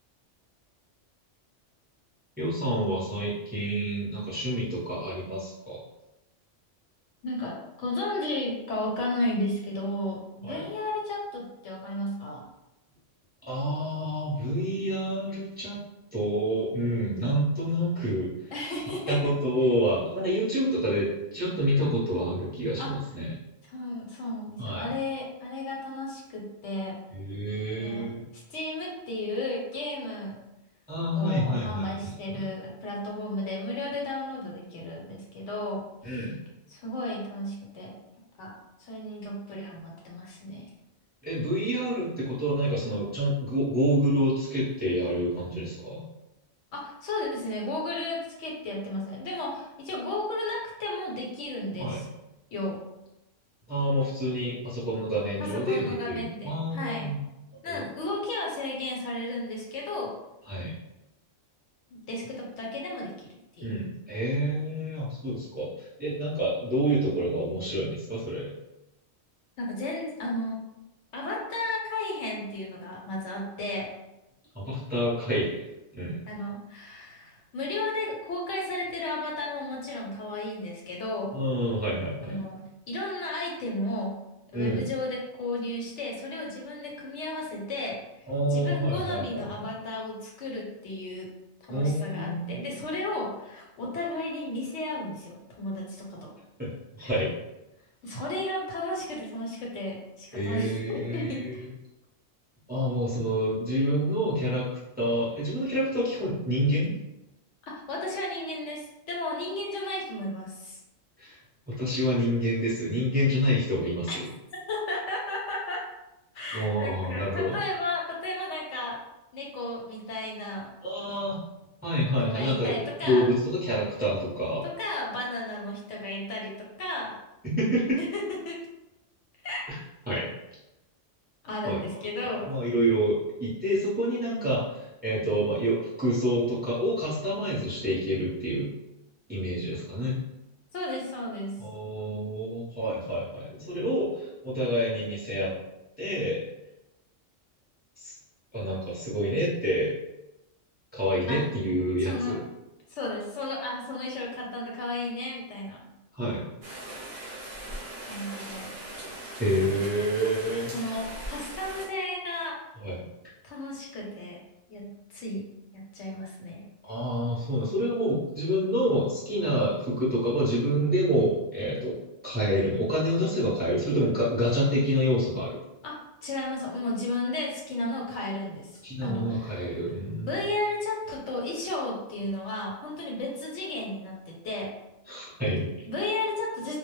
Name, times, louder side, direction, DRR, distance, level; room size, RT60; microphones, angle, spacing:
voice 1, 2.4-5.8 10.4-10.6 13.5-15.8 16.1-18.3 19.1-23.3 24.6-24.9 27.1-28.2 30.9-32.4 36.0-36.4 41.2-46.1 51.8-52.0 53.7-57.2 57.6-57.8 60.5-60.8 63.6-68.5 74.5-75.6 75.9-76.2 81.3-82.4 84.5-84.8 88.3-89.6 91.7-92.8 96.6-97.3 100.3-101.7 102.7-104.6 105.0-106.9 111.2-111.4 111.7-114.1 116.5-117.6 120.8-121.4 121.8-124.6 127.4-128.0 129.7-129.8 130.1-130.3 131.6-131.8 132.5-138.7 139.3-140.2 141.6-145.5 146.0-146.4 148.0-148.1 148.5-149.9 150.9-152.5 156.1-156.4 159.4-160.7 162.8-163.0 166.8-171.9 172.2-175.6 178.8-180.3 185.1-185.7, equal, 10° right, -8 dB, 0.6 m, -28 dB
voice 2, 7.2-12.5 18.5-19.2 22.8-22.9 23.7-27.0 27.7-28.1 28.5-30.4 31.2-36.3 36.7-37.9 38.4-40.7 46.7-52.1 52.5-52.8 55.4-57.1 57.6-60.1 61.9-63.1 63.6-63.7 69.6-70.6 71.1-73.9 76.3-81.3 82.3-84.2 84.5-88.0 88.5-91.3 91.7-96.3 98.0-101.7 107.7-110.8 114.1-114.2 114.7-115.9 116.3-119.0 119.3-120.7 122.2-123.3 124.8-127.1 128.0-128.6 129.4-129.6 131.4-132.5 140.7-141.6 151.3-151.4 152.0-152.4 152.9-155.8 158.1-158.7 160.7-162.6 163.4-164.4 164.7-165.5 165.7-166.6 175.8-176.0 176.2-178.7 179.0-179.8 180.2-184.7 185.9-186.8, left 2 dB, 80° left, -2 dB, 1.0 m, -33 dB
Rain, 156.6-161.9, right 1 dB, 55° right, 0.7 m, -40 dB
2.2 x 2.0 x 3.0 m, 0.93 s
omnidirectional pair, 1.2 m